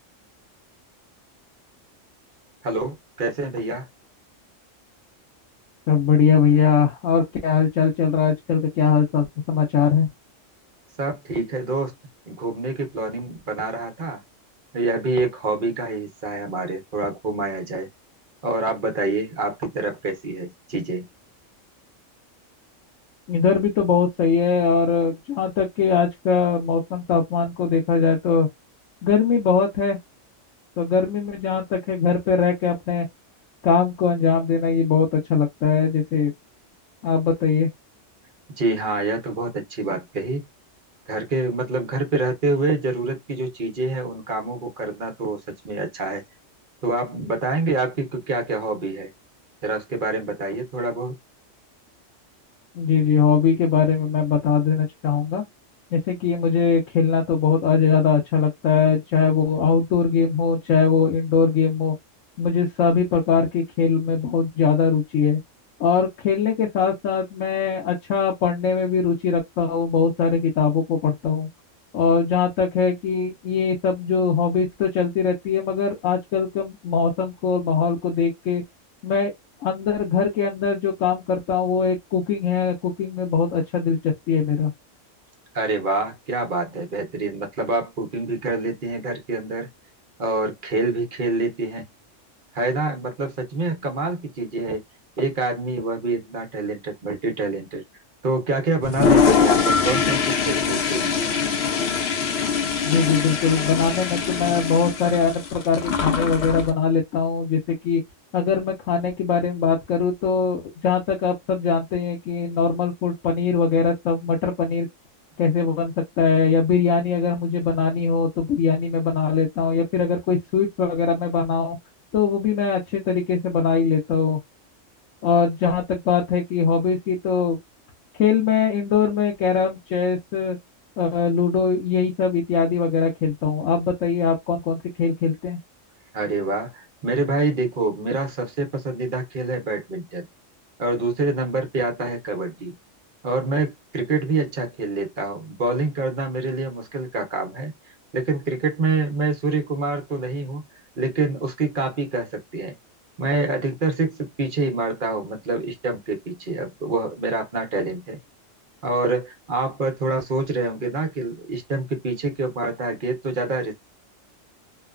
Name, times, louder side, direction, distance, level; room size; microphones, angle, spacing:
voice 1, 2.6-3.9 11.0-11.9 12.3-14.2 14.7-17.9 18.4-21.1 38.6-40.4 41.1-45.4 45.6-46.2 46.8-49.1 49.6-51.2 85.5-89.7 90.2-91.9 92.5-94.8 95.2-97.8 98.2-101.1 136.1-140.3 140.8-142.8 143.2-147.7 148.1-150.6 151.0-152.7 153.2-158.2 158.8-163.7, right 3 dB, 45° right, 0.9 m, -26 dB
voice 2, 5.9-10.1 23.3-28.5 29.0-30.0 30.8-33.1 33.6-36.3 37.0-37.7 52.7-55.4 55.9-61.9 62.4-65.4 65.8-71.5 71.9-78.6 79.0-79.3 79.6-84.7 102.8-108.0 108.3-114.9 115.4-121.8 122.1-124.4 125.2-127.6 128.2-130.6 131.0-135.6, left 6 dB, 80° left, 1.1 m, -21 dB
Toilet flush, 98.8-106.7, left 6 dB, 60° left, 0.8 m, -22 dB
2.9 x 2.2 x 2.3 m
omnidirectional pair, 1.3 m